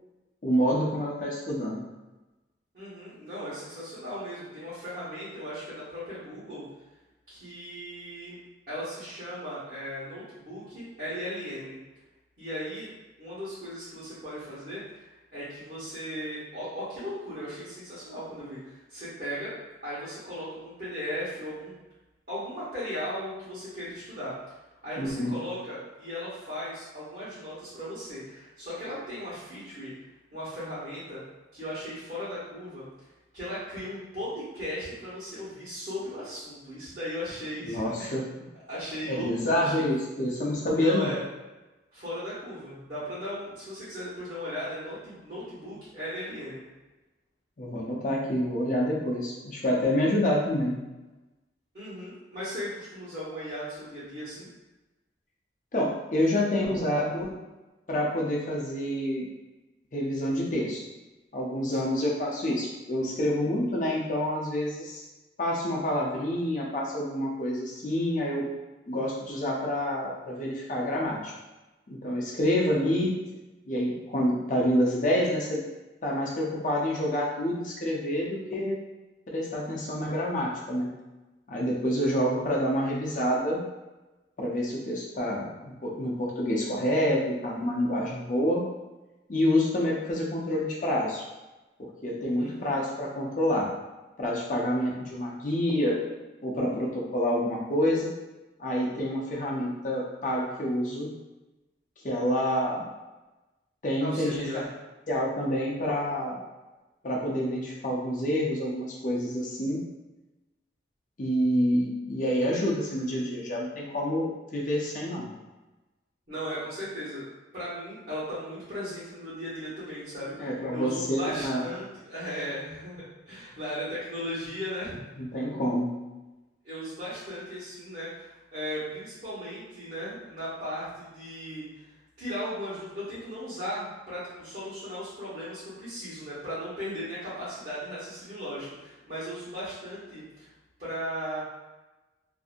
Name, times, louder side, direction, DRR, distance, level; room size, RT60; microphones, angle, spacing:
voice 1, 0.4-1.8 25.0-25.4 37.7-38.2 39.1-41.1 47.6-50.8 55.7-57.3 57.9-59.3 59.9-60.8 61.3-65.0 65.4-68.4 68.9-71.3 71.9-73.2 73.7-75.6 76.0-78.8 79.3-81.0 81.5-83.6 84.4-88.6 89.3-91.2 91.8-93.7 94.2-96.0 96.4-98.1 98.6-101.1 102.0-102.8 103.8-104.6 105.1-106.4 107.0-109.8 111.2-115.3 120.4-121.6 125.2-125.9, equal, 45° left, -3 dB, 0.6 m, -27 dB
voice 2, 2.7-6.6 7.3-8.3 8.7-11.8 12.4-12.9 13.2-14.8 15.3-19.5 19.8-21.7 22.3-24.3 24.8-29.9 30.3-31.2 31.5-32.8 33.3-38.2 38.7-39.9 40.7-41.2 41.9-46.6 51.7-54.5 61.7-61.9 92.4-92.8 104.0-104.7 116.3-117.2 117.5-125.0 126.6-131.8 132.2-140.5 140.8-141.4, equal, 45° right, -14 dB, 1.1 m, -37 dB
2.6 x 2.6 x 2.5 m, 1.1 s
head